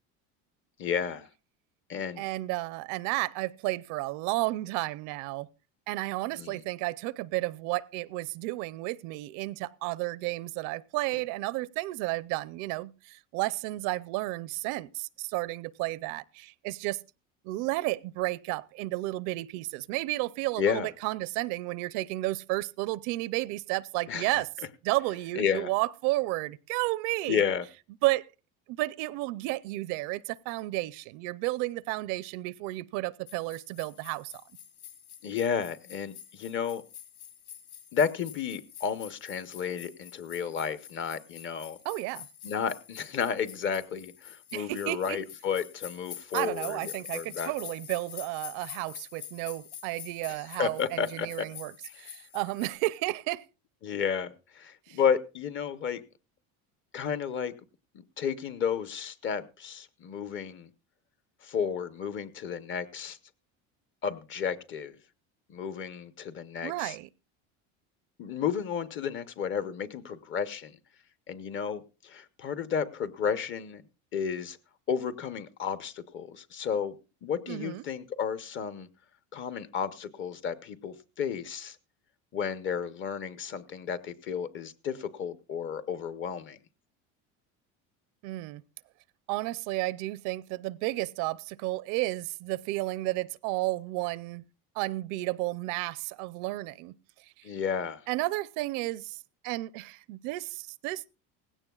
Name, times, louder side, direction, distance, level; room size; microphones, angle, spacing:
voice 1, 0.8-1.3 1.9-2.2 6.4-6.6 20.6-20.9 24.1-24.3 25.4-25.7 27.3-27.6 35.2-36.8 37.9-41.8 42.4-47.5 50.3-51.3 51.8-52.1 53.8-56.0 56.9-57.5 58.2-60.7 61.4-63.2 64.0-65.0 65.5-67.0 68.2-70.7 71.3-73.8 74.1-74.6 74.9-76.9 77.2-78.9 79.3-81.8 82.3-86.6 97.4-98.0, left 7 dB, 40° left, 0.8 m, -32 dB
voice 2, 2.2-5.5 5.9-17.0 17.4-24.5 24.8-27.4 28.0-28.3 28.7-34.3 41.8-42.3 44.5-45.2 46.3-53.4 54.9-55.0 66.6-67.1 77.5-77.8 88.2-88.6 89.3-94.4 94.8-96.9 97.4-97.5 98.1-101.1, right 19 dB, 70° right, 0.5 m, -32 dB
sound 1, 33.3-52.8, left 9 dB, 55° left, 3.8 m, -46 dB
18.0 x 16.5 x 2.3 m
cardioid pair, 140°, 32 cm